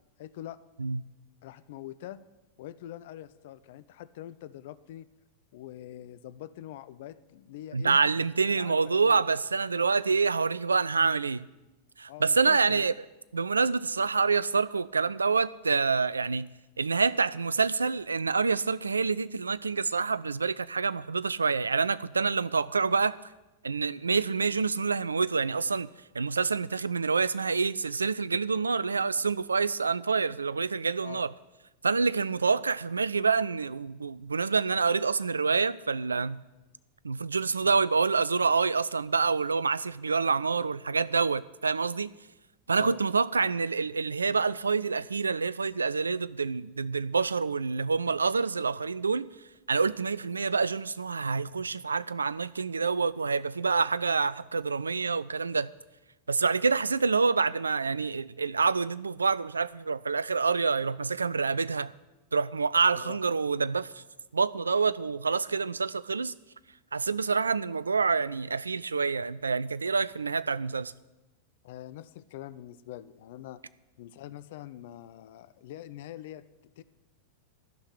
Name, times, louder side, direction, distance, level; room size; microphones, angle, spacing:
voice 1, 0.2-0.6 1.4-2.2 2.6-5.1 5.5-8.1 8.5-9.2 12.1-12.9 31.0-31.2 37.6-37.9 42.8-43.0 62.9-63.2 71.6-73.6 74.0-76.8, left 13 dB, 55° left, 0.5 m, -44 dB
voice 2, 7.7-11.5 12.0-12.9 13.3-16.5 16.8-23.1 23.6-25.9 26.1-31.3 31.8-36.4 37.0-42.1 42.7-49.3 49.7-55.7 56.3-61.9 62.3-63.9 64.3-66.3 66.9-70.9, right 4 dB, 75° right, 0.4 m, -27 dB
12.0 x 6.5 x 9.4 m
figure-of-eight pair, 90°, 0 cm